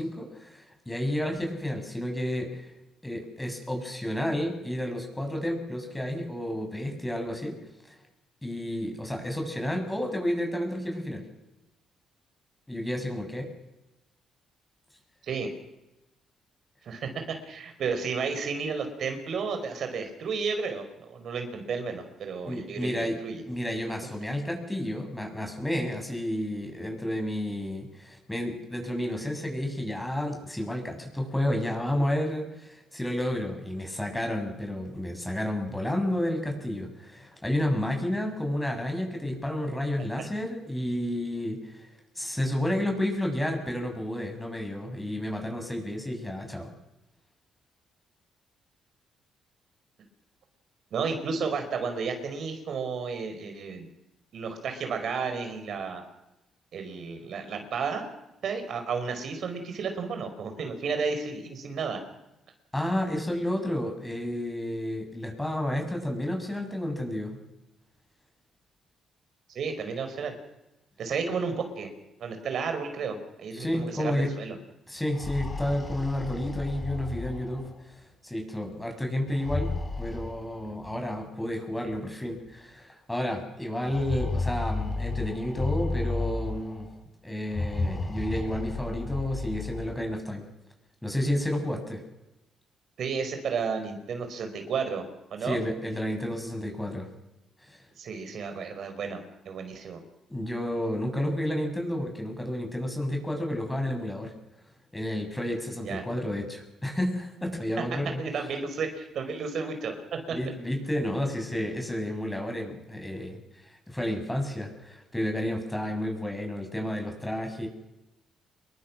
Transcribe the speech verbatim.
Y ahí llega el jefe final, sino que eh, es opcional ir a los cuatro templos que hay, o bestia, algo así. Y, o sea, es opcional o te voy directamente al jefe final. Y yo quedé así como, ¿qué? Sí. Pero si vais sin ir a los templos, te- o sea, te destruye, yo creo. No, no lo intenté al menos, pero yo, yo creo que Mira, te destruye. mira, yo me asomé al castillo, me, me asomé así dentro de mi, me- dentro de mi inocencia que dije, ya, si igual cacho estos juegos, ya vamos a ver si lo logro. Y me sacaron, pero me sacaron volando del castillo. Hay unas máquinas como unas arañas que te disparan unos rayos láser y se supone que los podéis bloquear, pero no pude, no me dio. Y me mataron seis veces y dije, ah, chao. ¿No? Incluso hasta cuando ya tenéis como eh, eh, los trajes bacanes y la, el, la, la espada, ¿sí? A- aún así son difíciles estos monos. Como, imagínate ahí sin, sin nada. Ah, eso es lo otro. Eh, la espada maestra también opcional, tengo entendido. Sí, también es opcional. Te sacáis como en un bosque, donde está el árbol, creo. Ahí tenéis como Sí, que como sacarte el que. suelo. Sí, sí, está como en un arbolito ahí, vi unos videos en YouTube. Sí, esto, harto gameplay igual, pero ahora pude jugarlo por fin. Ahora, igual, o sea, es entretenido y todo, pero mm, eh, yo diría que igual mi favorito sigue siendo el Ocarina of Time. No sé si ese lo jugaste. Sí, ese es para Nintendo sesenta y cuatro, ¿o Sí, el de, no? el de la Nintendo sesenta y cuatro. Sí, sí me acuerdo. Es bueno, es buenísimo. Yo nunca lo jugué en la Nintendo porque nunca tuve Nintendo sesenta y cuatro, pero lo jugaba en el emulador. En el Project sesenta y Ya. cuatro, de hecho. Todavía me acuerdo. Yo también lo sé, también lo sé mucho. Vi- ¿Viste? No, si ese, ese de emulador eh, fue a la infancia. Pero Ocarina of Time, muy bueno. El tema de los trajes.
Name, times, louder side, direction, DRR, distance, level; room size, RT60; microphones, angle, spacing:
voice 1, 0.0-2.7 3.0-7.6 7.9-8.0 8.4-11.3 12.7-13.5 22.5-23.2 23.5-41.9 42.2-46.7 62.7-67.4 73.5-74.3 74.9-77.7 78.2-86.9 87.2-90.4 91.0-92.0 95.4-97.1 97.6-97.8 100.3-104.3 104.9-108.2 110.3-117.7, left 1 dB, 10° left, 3 dB, 7.4 m, -31 dB
voice 2, 17.4-23.4 50.9-53.9 54.3-56.0 56.7-58.1 58.4-62.0 69.6-70.4 71.0-71.9 72.2-74.6 93.0-95.6 98.0-100.0 105.9-106.0 108.2-110.4, right 5 dB, 65° right, 6 dB, 5.2 m, -32 dB
sound 1, 75.0-77.9 79.2-80.9 81.9-82.0 82.4-82.5 83.8-86.9 87.5-90.1, left 3 dB, 30° left, 6.4 m, -33 dB
28.5 x 22.5 x 6.3 m, 0.95 s
cardioid pair, 90°, 0 cm